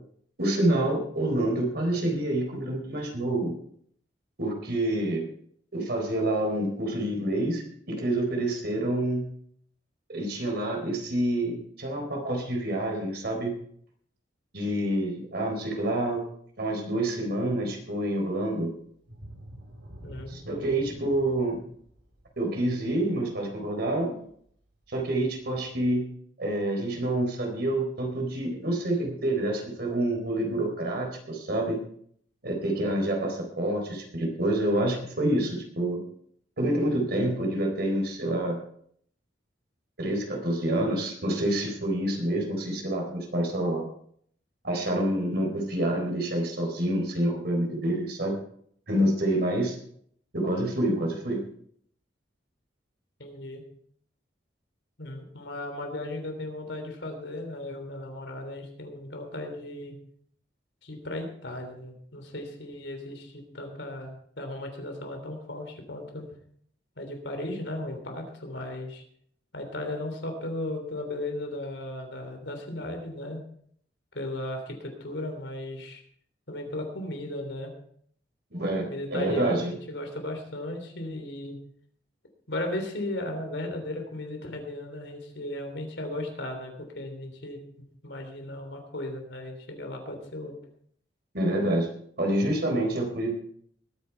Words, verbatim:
Por sinal, Orlando, eu quase cheguei aí quando era muito mais novo, porque eu fazia lá um curso de inglês e que eles ofereceram, e tinha lá esse, tinha lá um pacote de viagem, sabe? De, ah, não sei o que lá, ficar umas duas semanas, tipo, em Orlando. Uhum. Só que aí, tipo, eu quis ir, meus pais concordaram, só que aí, tipo, acho que é, a gente não sabia o tanto de, não sei o que que teve, né? Acho que foi algum rolê burocrático, sabe? É, ter que arranjar passaporte, esse tipo de coisa. Eu acho que foi isso, tipo, também tem muito tempo, eu devia ter uns, sei lá, treze, quatorze anos, não sei se foi isso mesmo, ou se, sei lá, meus pais só acharam, não confiaram em me deixar ir sozinho, sem o acompanhamento deles, sabe? Eu não sei, mas eu quase fui, eu quase fui. Entendi. Hum, Uma, uma viagem que eu tenho vontade de fazer, né? Eu e minha namorada, a gente tem muita vontade de, de ir para a Itália, né? Não sei se existe tanta, a romantização é tão forte quanto a de Paris, né? O impacto, mas a Itália não só pelo, pela beleza da, da, da cidade, né? Pela arquitetura, mas também pela comida, né? É, Comida é italiana, a verdade. gente gosta bastante e bora ver se a verdadeira comida italiana a gente realmente ia gostar, né? Porque a gente imagina uma coisa, né? E chega lá pode ser outra. É verdade. Olha, justamente a comida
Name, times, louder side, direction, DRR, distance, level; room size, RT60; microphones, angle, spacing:
voice 1, 0.4-3.5 4.4-5.2 5.7-9.2 10.1-13.5 14.5-16.2 16.6-18.7 20.3-21.6 22.4-24.1 24.9-26.1 26.4-31.8 32.4-36.0 36.6-38.6 40.0-43.8 44.6-48.4 48.9-49.8 50.3-51.4 78.5-79.7 91.3-91.9 92.2-93.4, right 1 dB, 60° right, 2 dB, 4.1 m, -27 dB
sound 1, 19.0-24.5 24.9-25.1 25.6-25.7, equal, 90° right, 3.9 m, -47 dB
voice 2, 20.0-20.4 53.2-53.6 55.0-60.0 60.8-66.2 67.0-69.0 69.5-73.4 74.1-76.0 76.5-77.7 78.8-81.6 82.5-87.6 88.0-90.5, left 1 dB, 85° left, 4 dB, 3.5 m, -36 dB
20.0 x 9.5 x 4.6 m, 0.64 s
head